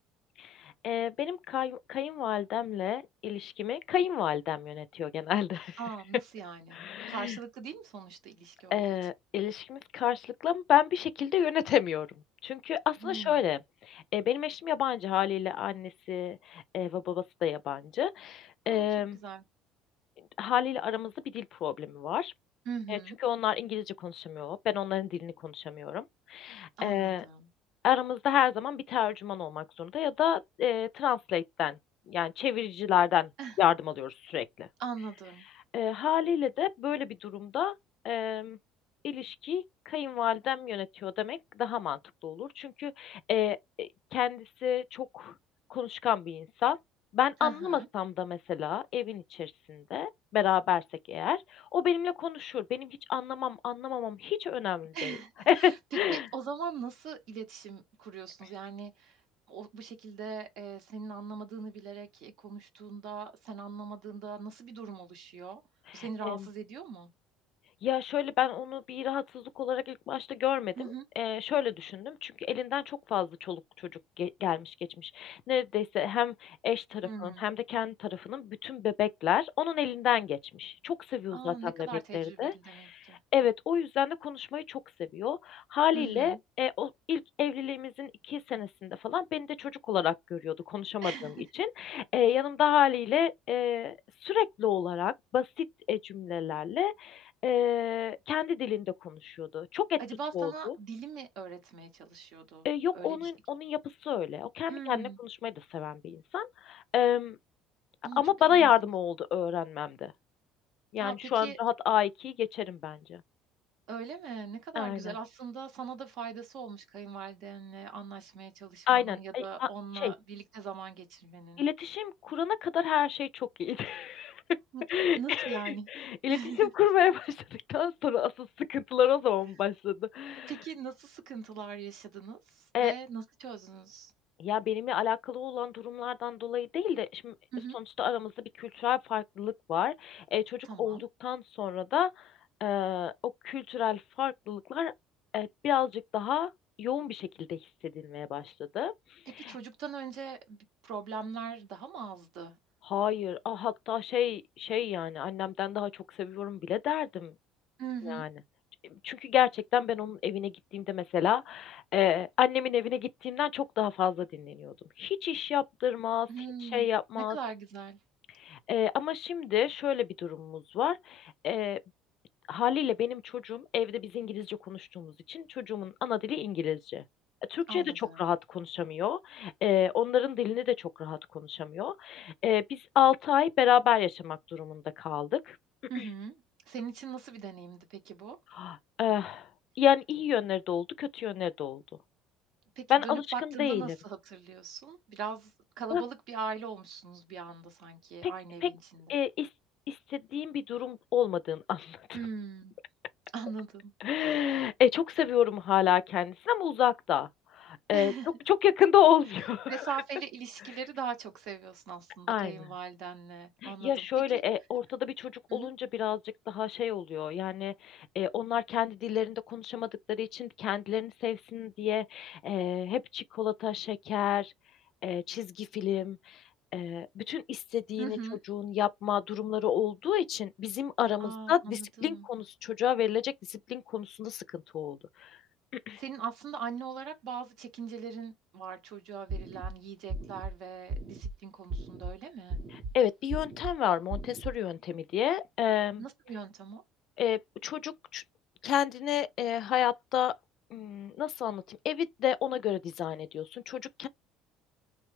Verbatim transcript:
Eee, benim kay kayınvalidemle ilişkimi kayınvalidem yönetiyor genelde. A! Nasıl yani? Karşılıklı değil mi sonuçta ilişki olduğu için? Eee, ilişkimiz karşılıklı ama ben bir şekilde yönetemiyorum. Çünkü aslında Hımm. şöyle, eee, benim eşim yabancı, hâliyle annesi, eee, ve babası da yabancı. A! Çok Emm, güzel. hâliyle aramızda bir dil problemi var. Hı Eee, hı. çünkü onlar İngilizce konuşamıyor, ben onların dilini konuşamıyorum. Eee, Anladım. aramızda her zaman bir tercüman olmak zorunda ya da, eee, translate'ten yani çeviricilerden yardım alıyoruz sürekli. Anladım. Eee, hâliyle de böyle bir durumda, emm, ilişkiyi kayınvalidem yönetiyor demek daha mantıklı olur. Çünkü, eee, e kendisi çok konuşkan bir insan. Ben Hı hı. anlamasam da mesela evin içerisinde berabersek eğer o benimle konuşur. Benim hiç anlamam, anlamamam hiç önemli değil. Peki, o zaman nasıl iletişim kuruyorsunuz? Yani, o bu şekilde, eee, senin anlamadığını bilerek, eee, konuştuğunda, sen anlamadığında nasıl bir durum oluşuyor? Bu seni Emm rahatsız ediyor mu? Ya, şöyle, ben onu bir rahatsızlık olarak ilk başta Hı görmedim. hı. Eee, şöyle düşündüm, çünkü elinden çok fazla çoluk çocuk ge gelmiş geçmiş. Neredeyse hem eş tarafının Hımm. hem de kendi tarafının bütün bebekler onun elinden geçmiş. Çok seviyor A! Ne zaten kadar bebekleri de. tecrübeli demek ki. Evet, o yüzden de konuşmayı çok seviyor. Hı Hâliyle, hı. eee, o ilk evliliğimizin iki senesinde falan beni de çocuk olarak görüyordu konuşamadığım için. Eee, yanımda hâliyle, eee, sürekli olarak basit, eee, cümlelerle, eee, kendi dilinde konuşuyordu. Çok etkisi Acaba sana oldu. dili mi öğretmeye çalışıyordu? Eee, yok, Öyle bir onun şey onun yapısı öyle. O kendi kendine Hımm. konuşmayı da seven bir insan. Emm, a A! ama Çok bana ilginç. yardımı oldu öğrenmemde. A! Yani şu an Peki rahat A ikiyi geçerim bence. Öyle mi? Ne kadar güzel. Aynen. Aslında sana da faydası olmuş kayınvalidenle anlaşmaya çalışmanın Aynen. ya Ey da a şey onunla birlikte zaman geçirmenin. İletişim kurana kadar her şey çok iyiydi. N nasıl yani? İletişim kurmaya başladıktan sonra asıl sıkıntılar o zaman başladı. Peki, nasıl sıkıntılar yaşadınız Eee ve nasıl çözdünüz? Ya, benimle alakalı olan durumlardan dolayı değil de şimdi Hı hı. sonuçta aramızda bir kültürel farklılık var. Eee, çocuk Tamam. olduktan sonra da, eee, o kültürel farklılıklar, eee, birazcık daha yoğun bir şekilde hissedilmeye başladı. Peki, çocuktan önce b problemler daha mı azdı? Hayır, a hatta şey şey yani annemden daha çok seviyorum bile derdim Hı hı. yani. Ç çünkü gerçekten ben onun evine gittiğimde mesela, eee, annemin evine gittiğimden çok daha fazla dinleniyordum. Hiç iş yaptırmaz, hiç şey Hımm. Ne yapmaz. kadar güzel. Eee, ama şimdi şöyle bir durumumuz var. Eee, hâliyle benim çocuğum evde biz İngilizce konuştuğumuz için çocuğumun ana dili İngilizce. E, Türkçeyi de çok Anladım. rahat konuşamıyor. Eee, onların dilini de çok rahat konuşamıyor. Eee, biz altı ay beraber yaşamak durumunda kaldık. Hı hı. Senin için nasıl bir deneyimdi peki bu? Eh, yani iyi yönleri de oldu, kötü yönleri de oldu. Ben Peki, dönüp alışkın baktığında değilim. nasıl hatırlıyorsun? Biraz kalabalık bir aile olmuşsunuz bir anda sanki Pek aynı evin pek, içinde. eee, is istediğim bir durum olmadığını anladım. Hımm. Anladım. Eee, çok seviyorum hâlâ kendisini ama uzakta. Eee, çok çok yakında olmuyor. Mesafeli ilişkileri daha çok seviyorsun aslında Aynen. kayınvalidenle. Ya, Anladım. şöyle, Peki eee, ortada bir çocuk Hı hı. olunca birazcık daha şey oluyor, yani, eee, onlar kendi dillerinde konuşamadıkları için kendilerini sevsin diye, eee, hep çikolata, şeker, eee, çizgi film, eee, bütün Hı istediğini hı. çocuğun yapma durumları olduğu için bizim A! aramızda disiplin Anladım. konusu çocuğa verilecek disiplin konusunda sıkıntı oldu. Senin aslında anne olarak bazı çekincelerin var çocuğa verilen yiyecekler ve disiplin konusunda, öyle mi? Evet, bir yöntem var Montessori yöntemi diye. Emm, Nasıl bir yöntem o? eee, çocuk ç kendini, eee, hayatta, ımm, nasıl anlatayım, evi de ona göre dizayn ediyorsun. Çocuk ke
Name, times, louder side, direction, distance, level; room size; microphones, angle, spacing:
voice 1, 0.4-5.8 6.7-7.4 8.7-12.1 12.4-19.2 20.4-22.3 22.9-27.2 27.8-31.8 32.1-33.3 33.6-34.7 35.7-37.7 38.0-38.6 39.0-45.3 45.7-46.8 47.1-55.1 55.5-56.3 65.9-66.5 67.8-73.9 74.2-81.9 82.1-84.8 85.1-91.3 91.6-94.0 94.2-100.0 100.3-100.7 102.6-107.4 108.2-110.1 110.9-113.2 114.8-115.1 118.9-119.7 119.9-120.1 121.6-124.4 124.9-130.5 132.7-132.9 134.4-137.3 137.7-142.2 142.6-143.1 143.4-144.9 145.3-146.5 146.8-148.9 149.4-149.6 152.9-155.9 156.2-157.3 158.1-158.3 159.0-166.3 166.6-167.4 168.4-171.8 172.5-177.0 177.5-185.6 186.0-186.1 188.5-189.5 189.8-191.8 192.9-194.0 195.9-196.0 198.2-198.3 198.6-198.7 199.1-199.5 199.9-202.2 204.0-207.3 207.5-208.1 208.5-209.9 212.3-212.7 213.6-216.2 216.5-224.5 225.0-226.4 226.7-228.2 228.5-235.3 235.9-236.0 242.9-246.0 247.2-248.2 248.6-250.3 250.7-254.1, left 10 dB, 60° left, 0.3 m, -30 dB
voice 2, 5.8-6.8 7.1-8.8 13.0-13.5 18.7-18.9 19.1-19.4 22.7-23.2 26.8-27.5 33.4-33.5 34.8-35.5 47.4-47.9 54.9-55.7 56.1-59.2 59.5-65.6 65.9-67.1 70.8-71.0 77.0-77.5 81.3-83.2 85.9-86.4 91.0-91.5 100.0-102.7 102.9-103.3 104.7-105.2 108.0-108.2 108.5-108.7 111.0-111.6 113.9-121.6 124.7-124.8 125.2-125.9 126.3-126.7 130.5-134.1 137.5-137.8 140.6-141.0 149.3-150.6 150.8-152.5 157.8-158.2 166.3-166.9 167.2-168.0 177.7-178.3 185.9-188.4 192.8-195.5 195.8-199.1 202.1-202.8 203.3-203.9 207.9-208.3 209.7-214.1 214.3-214.4 215.5-215.7 228.0-228.4 231.2-232.3 236.0-242.6 246.0-246.8, right 6 dB, 70° right, 0.8 m, -41 dB
sound 1, 239.3-239.7 240.1-240.5 240.9-241.3 241.7-242.1 242.5-242.9 243.3-243.7 244.1-244.5, right 2 dB, 45° right, 0.7 m, -36 dB
3.0 x 2.1 x 3.1 m
cardioid pair, 110°, 0 cm